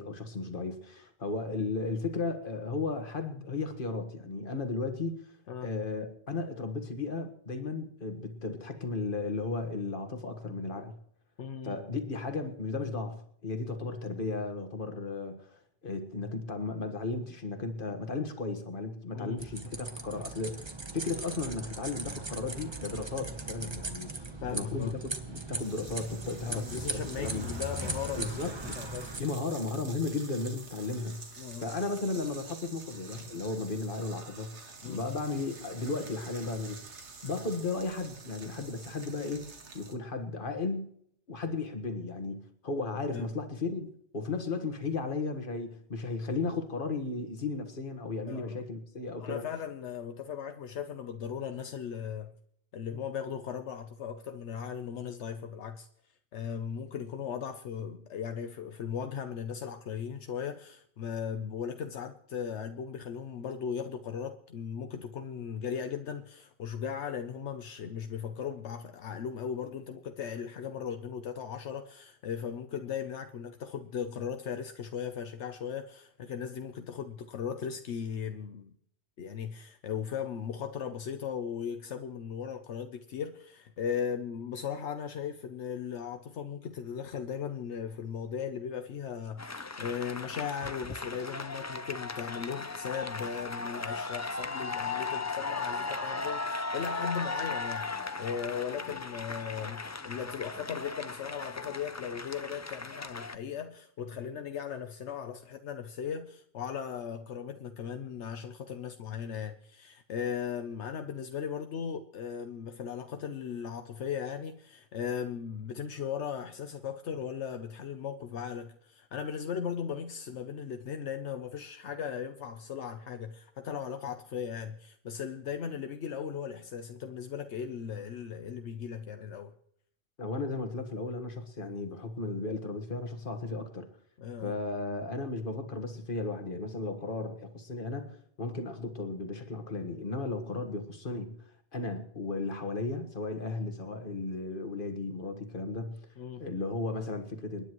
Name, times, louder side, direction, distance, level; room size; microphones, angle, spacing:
voice 1, 0.0-5.4 5.6-11.0 11.6-27.5 28.2-28.8 29.1-36.8 37.2-39.5 39.7-40.9 41.3-49.4 130.2-133.9 134.4-146.0 146.4-147.6, left 3 dB, 50° left, 1.7 m, -35 dB
voice 2, 11.4-11.8 19.1-19.4 24.4-24.9 26.5-29.1 31.4-31.7 34.8-35.0 43.1-43.3 48.3-48.7 49.2-52.3 52.7-55.9 56.3-78.7 79.2-129.5 134.2-134.6 146.2-146.5, left 7 dB, 80° left, 1.1 m, -37 dB
sound 1, 19.4-29.2, right 2 dB, 25° right, 1.1 m, -39 dB
sound 2, 25.6-40.0, right 4 dB, 80° right, 1.8 m, -48 dB
sound 3, 89.4-103.4, left 3 dB, 25° left, 0.4 m, -37 dB
29.0 x 10.0 x 3.1 m
omnidirectional pair, 1.2 m